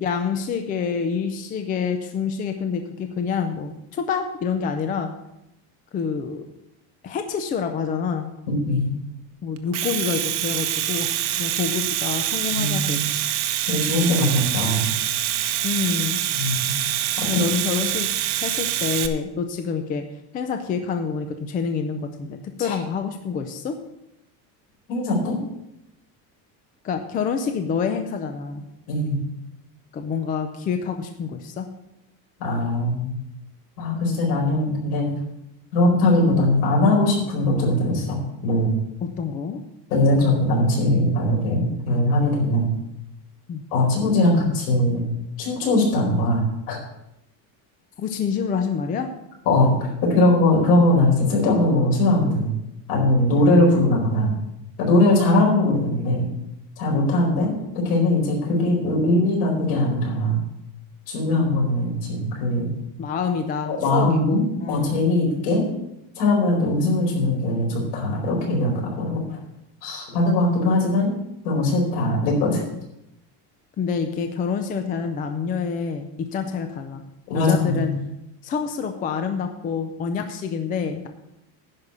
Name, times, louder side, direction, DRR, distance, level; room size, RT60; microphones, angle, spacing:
voice 1, 0.0-5.1 5.9-6.4 7.0-8.3 9.4-13.2 15.6-16.2 17.3-18.1 18.4-20.0 20.3-23.8 26.8-28.6 29.9-31.7 39.0-39.6 43.5-43.6 48.0-49.1 63.0-65.0 73.8-77.0 77.3-77.9 78.4-81.1, left 6 dB, 20° left, 7 dB, 0.4 m, -27 dB
voice 2, 8.5-8.9 12.5-13.0 13.7-14.9 16.3-16.7 17.2-17.4 22.6-22.8 24.9-25.4 28.9-29.2 32.4-33.1 33.8-35.1 35.7-38.7 39.9-42.7 43.7-45.1 45.4-46.8 49.5-49.7 50.0-52.5 52.9-54.3 54.8-56.3 56.8-60.4 61.1-62.7 63.6-65.7 66.2-69.2 69.8-71.1 71.4-72.6 77.3-77.9, left 1 dB, 65° left, -1 dB, 4.6 m, -20 dB
Domestic sounds home sounds, 9.6-19.1, right 12 dB, 50° right, 0.9 m, -25 dB
10.5 x 5.3 x 8.2 m, 0.84 s
cardioid pair, 175°, 42 cm